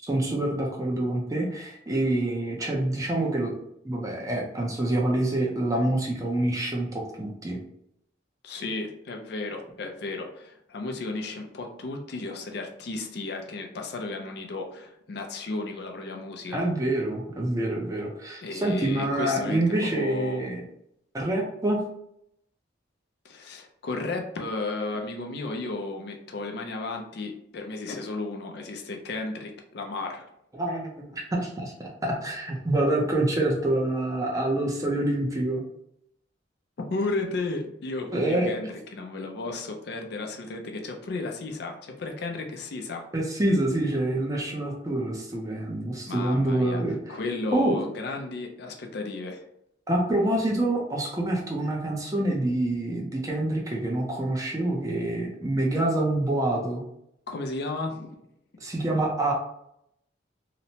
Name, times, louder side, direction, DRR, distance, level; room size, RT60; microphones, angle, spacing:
voice 1, 0.0-3.5 3.8-7.6 16.5-20.6 21.1-21.8 30.5-35.6 38.1-38.5 43.1-47.2 47.5-47.7 49.9-56.8 58.6-59.3, right 1 dB, 15° right, -1 dB, 0.5 m, -26 dB
voice 2, 8.4-16.7 18.4-20.5 23.2-30.3 36.8-43.1 46.1-46.8 47.1-49.4 57.3-58.1, left 3 dB, 60° left, 3 dB, 0.4 m, -34 dB
2.9 x 2.1 x 2.7 m, 0.76 s
head